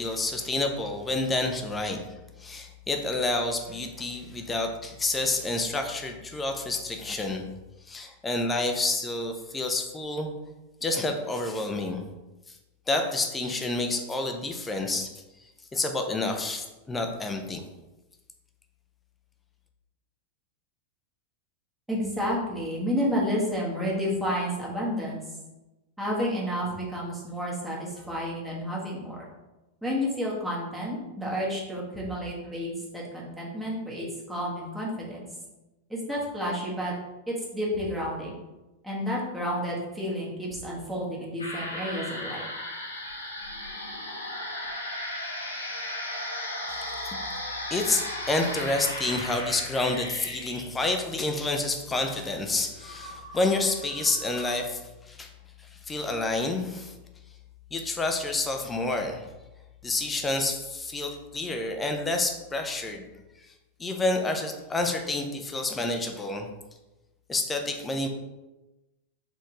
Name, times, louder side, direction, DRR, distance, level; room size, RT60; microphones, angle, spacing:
voice 1, 0.0-2.0 2.4-7.4 7.9-10.3 10.8-12.0 12.5-12.6 12.9-15.1 15.7-17.6 46.7-46.9 47.7-55.3 55.6-57.0 57.7-59.2 59.8-63.0 63.5-63.6 63.8-66.5 67.3-68.1, left 2 dB, 15° left, 4 dB, 0.6 m, -29 dB
voice 2, 21.9-25.2 26.0-29.2 29.8-35.2 35.9-36.9 37.3-38.3 38.8-42.4, equal, 5° right, -4 dB, 1.4 m, -30 dB
sound 1, 41.4-54.6, left 1 dB, 80° left, 0.9 m, -36 dB
4.2 x 3.8 x 3.1 m, 1.0 s
figure-of-eight pair, 90°, 0 cm